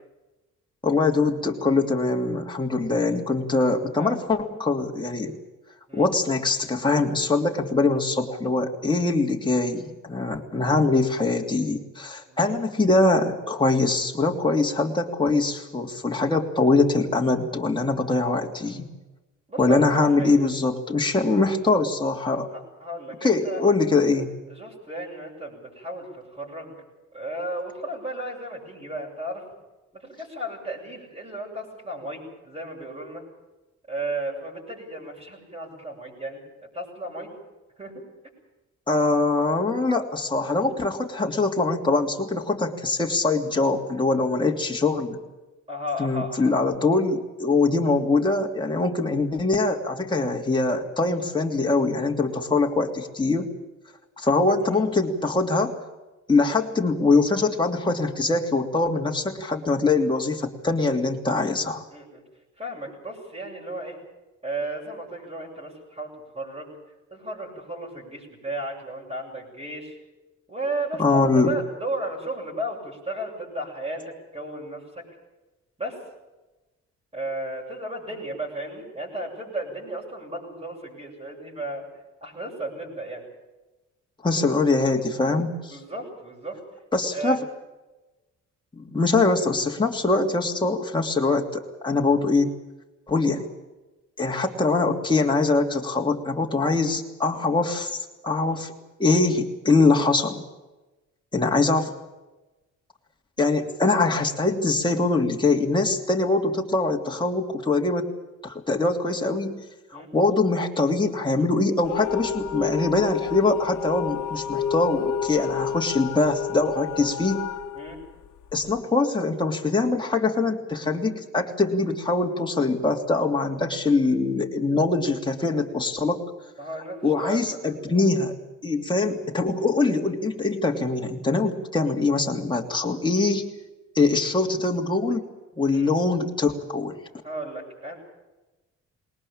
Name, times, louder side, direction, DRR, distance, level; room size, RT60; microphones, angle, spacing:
voice 1, 0.8-5.3 5.9-18.9 19.6-22.5 23.2-24.3 38.9-45.2 46.0-53.5 54.2-55.7 56.3-61.8 71.0-71.6 84.2-85.8 86.9-87.4 88.7-92.5 93.1-93.5 94.2-98.7 99.0-100.4 101.3-101.9 103.4-108.1 108.4-109.6 109.9-117.5 118.5-126.2 127.0-128.3 128.6-133.4 133.9-135.2 135.6-137.0, left 3 dB, 15° left, 0 dB, 2.9 m, -23 dB
voice 2, 12.3-12.6 19.5-20.4 22.5-23.6 24.5-26.8 27.1-29.4 29.9-33.2 33.9-36.4 36.7-37.3 37.8-37.9 45.7-46.5 54.6-54.9 61.9-62.2 62.6-64.0 64.4-66.8 67.1-69.9 70.5-75.0 75.8-76.0 77.1-81.9 82.2-83.2 85.7-86.6 87.1-87.4 98.5-98.6 109.9-110.1 117.7-118.0 126.6-127.9 135.7-135.9 137.2-138.0, right 1 dB, 20° right, -5 dB, 7.7 m, -34 dB
sound 1, 111.8-118.8, left 8 dB, 80° left, 1.7 m, -30 dB
20.5 x 19.5 x 8.8 m, 1.1 s
cardioid pair, 90°, 30 cm